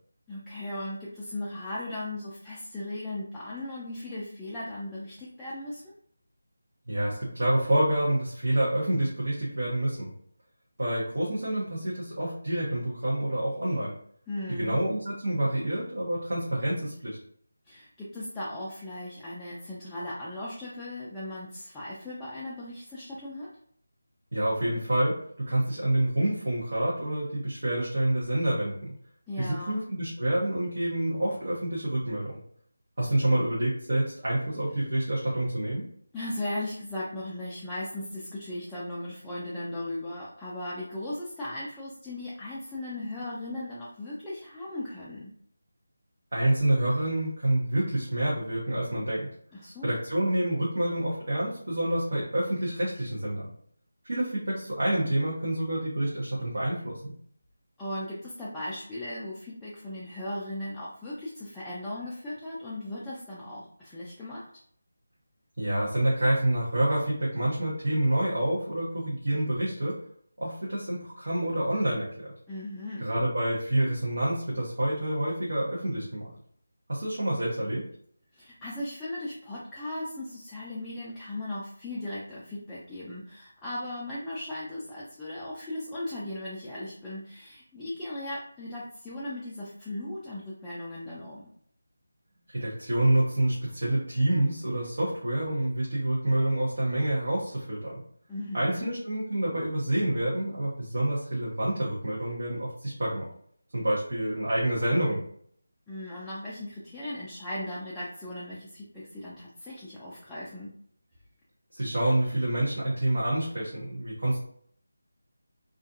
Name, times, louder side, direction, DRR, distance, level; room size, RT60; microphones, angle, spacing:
voice 1, 0.3-5.8 14.3-14.8 17.7-23.5 29.3-29.9 36.1-45.3 49.5-50.0 57.8-64.5 72.5-73.1 78.3-91.5 98.3-98.9 105.9-110.7, left 1 dB, 5° left, -10 dB, 0.3 m, -37 dB
voice 2, 6.9-10.1 10.8-14.0 14.6-17.2 24.3-28.7 29.4-32.3 33.0-35.9 46.3-49.3 49.8-53.5 54.0-57.1 65.6-70.0 70.4-72.3 73.0-76.3 76.9-77.8 92.5-98.0 98.5-103.2 103.7-105.2 111.7-114.4, right 1 dB, 70° right, -6 dB, 0.9 m, -27 dB
2.5 x 2.3 x 2.6 m, 0.62 s
figure-of-eight pair, 170°, 0 cm